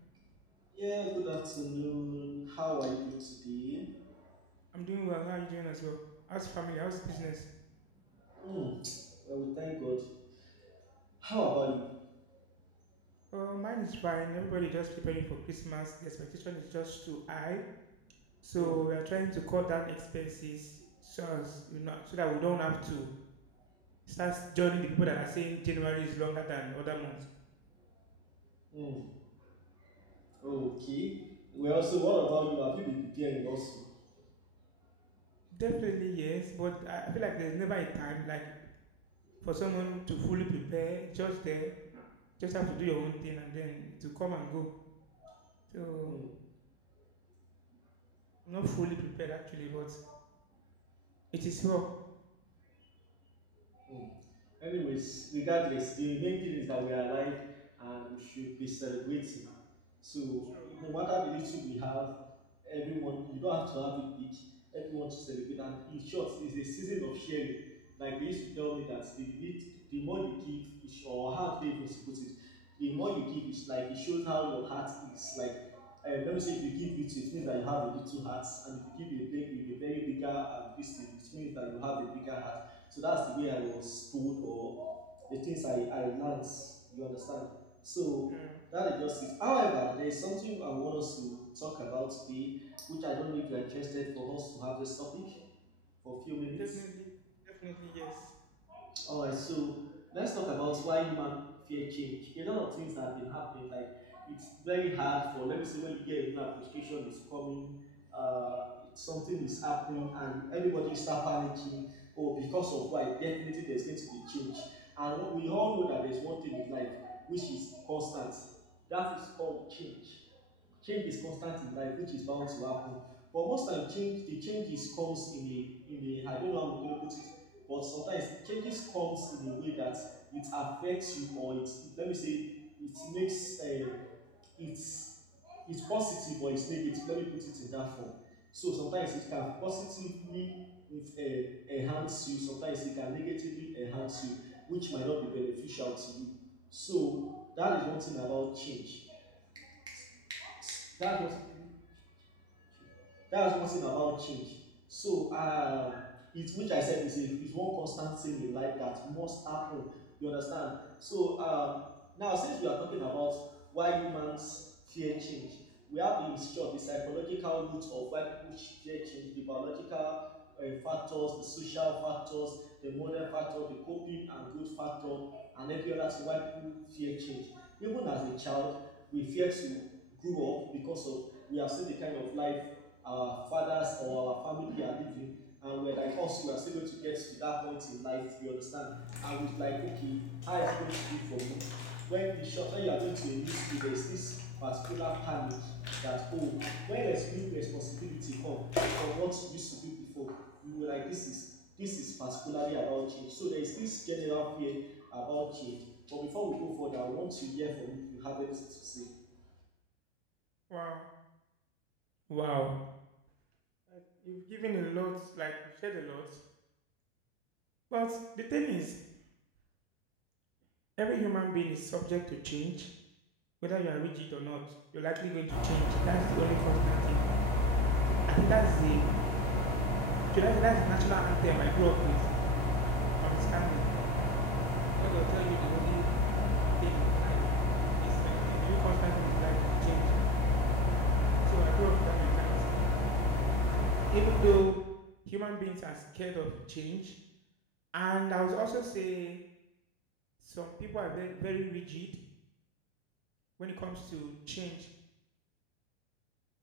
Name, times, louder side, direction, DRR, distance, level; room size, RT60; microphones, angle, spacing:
voice 1, 0.7-4.4 8.3-8.9 9.2-10.1 10.4-10.8 11.2-11.8 18.5-18.8 28.7-29.1 30.3-33.8 39.3-39.4 45.2-45.4 46.0-46.3 49.7-50.1 53.8-54.1 54.6-57.4 57.8-59.5 60.0-62.2 62.6-64.4 64.7-67.6 68.0-69.5 69.9-87.6 87.8-88.3 88.7-95.4 96.0-96.6 97.7-98.2 98.7-99.7 100.1-101.3 101.6-107.7 108.1-118.6 118.9-120.2 120.8-123.0 123.3-127.4 127.7-132.4 132.8-134.1 134.6-135.1 135.4-138.1 138.5-140.6 140.9-146.3 146.7-149.2 149.5-150.0 150.3-151.7 152.8-154.6 154.9-156.1 156.3-159.8 160.2-160.7 161.0-161.8 162.2-163.4 163.7-165.6 165.9-170.2 170.5-172.5 172.8-178.7 179.1-179.8 180.2-180.5 180.8-182.7 183.0-185.3 185.6-191.6 192.0-198.6 199.0-201.4 201.8-204.7 205.0-209.1, right 1 dB, 10° right, -2 dB, 1.0 m, -37 dB
voice 2, 4.7-6.0 6.3-7.4 13.3-17.6 18.4-23.1 24.1-27.2 35.5-38.4 39.4-41.7 42.4-44.7 45.7-46.2 48.5-50.0 51.3-51.9 60.5-60.7 88.3-88.6 96.6-97.1 97.5-98.3 210.7-211.1 212.3-212.8 213.9-215.5 215.8-216.4 217.9-219.0 221.0-222.9 223.6-224.6 224.9-227.2 228.3-229.1 230.3-232.3 233.2-233.8 235.0-236.1 236.8-237.5 238.0-240.1 241.5-242.8 244.1-244.8 245.3-247.1 247.9-249.4 250.4-252.1 253.6-254.9, right 6 dB, 60° right, 3 dB, 0.5 m, -35 dB
Liquid, 188.9-199.2, left 5 dB, 70° left, 1.0 m, -41 dB
sound 1, 225.5-244.6, left 1 dB, 5° left, 1.5 m, -29 dB
5.3 x 3.2 x 3.1 m, 0.90 s
figure-of-eight pair, 95°, 35 cm